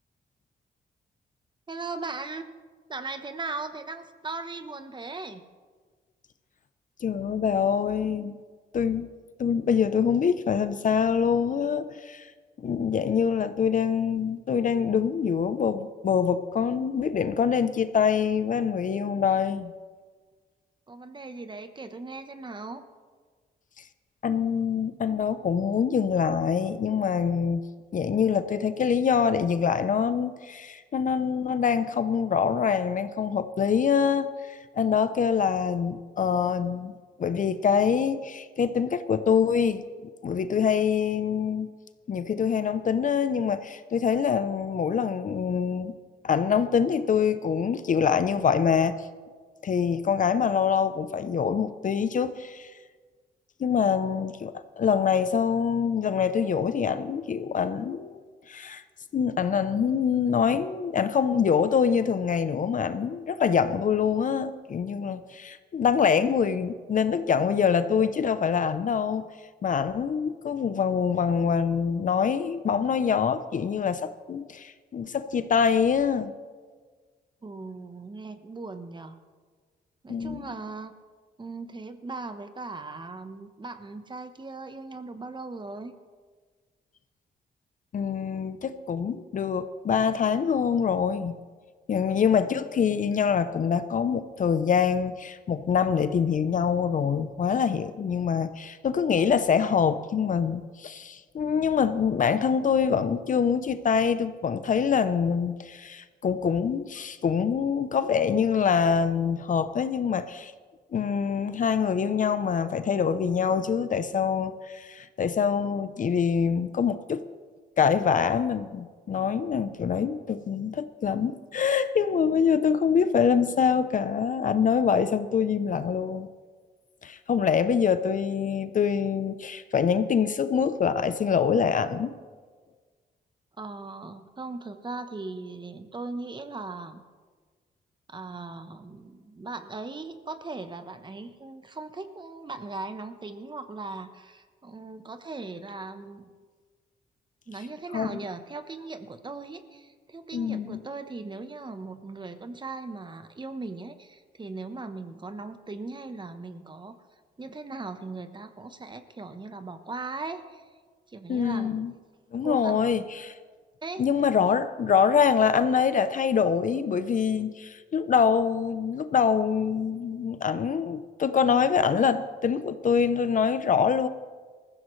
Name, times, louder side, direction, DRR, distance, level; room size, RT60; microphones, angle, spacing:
voice 1, 1.7-2.5 2.9-5.5 20.9-22.8 77.4-79.2 80.0-80.9 81.4-85.9 133.6-137.0 138.1-146.3 147.5-157.0 157.4-160.7 161.1-161.7 162.4-162.8 163.8-164.0, right 3 dB, 25° right, 10 dB, 1.0 m, -38 dB
voice 2, 7.0-8.4 8.7-9.1 9.4-12.3 12.6-19.7 23.8-23.9 24.2-27.6 27.9-41.7 42.1-45.9 46.2-49.1 49.6-52.7 53.6-58.2 58.5-58.8 59.1-69.2 69.6-76.3 80.1-80.5 87.9-91.4 91.9-110.5 110.9-117.2 117.8-126.3 127.0-132.1 147.9-148.2 150.3-150.8 161.3-161.9 162.3-163.4 164.0-174.1, left 7 dB, 50° left, 12 dB, 0.6 m, -25 dB
20.0 x 14.5 x 3.2 m, 1.5 s
cardioid pair, 95°, 17 cm